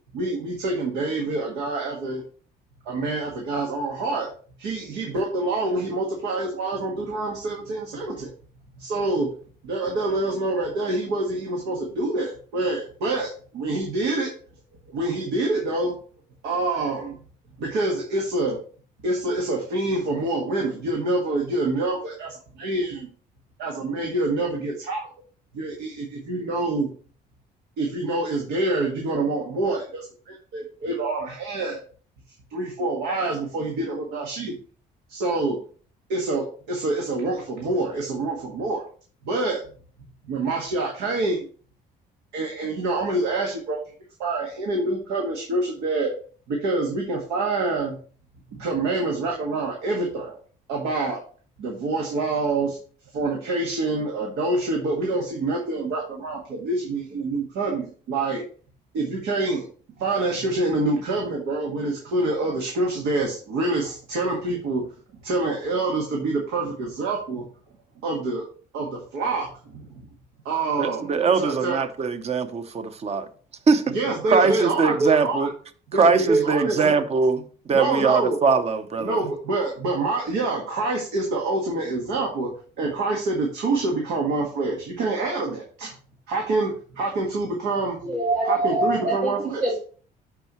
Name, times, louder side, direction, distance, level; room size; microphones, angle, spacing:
voice 1, 0.1-2.2 2.8-4.3 4.6-8.3 8.7-9.3 9.6-14.3 14.9-15.9 16.4-17.2 17.6-18.6 19.0-23.1 23.6-25.1 25.5-26.9 27.8-31.8 32.5-34.5 35.1-35.6 36.1-38.8 39.2-39.6 40.2-41.5 42.3-43.8 44.2-46.1 46.5-47.9 48.5-50.4 50.7-51.2 51.6-52.8 53.1-58.4 58.9-59.7 60.0-64.9 65.2-67.4 68.0-68.4 68.7-69.9 70.4-71.8 73.9-75.5 75.9-77.0 77.7-78.4 79.0-82.5 82.8-85.9 86.3-88.1 88.4-89.6, right 2 dB, 85° right, 1.8 m, -26 dB
voice 2, 70.8-73.3 73.7-73.9 74.3-75.5 75.9-77.4 77.7-79.2, right 5 dB, 40° right, 0.9 m, -21 dB
voice 3, 88.0-89.8, right 2 dB, 65° right, 2.8 m, -24 dB
11.5 x 4.6 x 3.1 m
cardioid pair, 110°, 17 cm